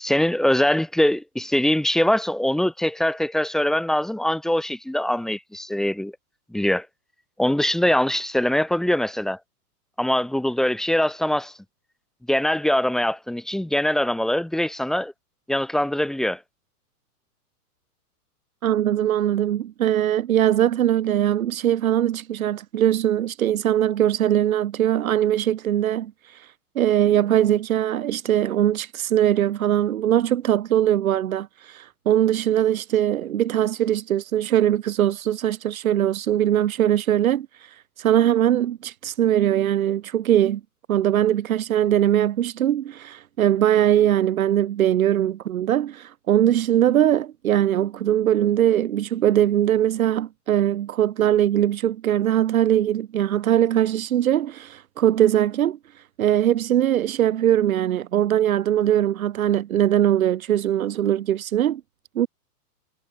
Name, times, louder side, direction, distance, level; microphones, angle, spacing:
voice 1, 0.0-6.1 6.5-6.9 7.4-9.4 10.0-11.5 12.3-15.1 15.5-16.4, left 1 dB, ahead, 2.0 m, -22 dB
voice 2, 18.6-40.6 40.9-61.8 62.2-62.3, right 11 dB, 60° right, 5.4 m, -21 dB
hypercardioid pair, 160°, 47 cm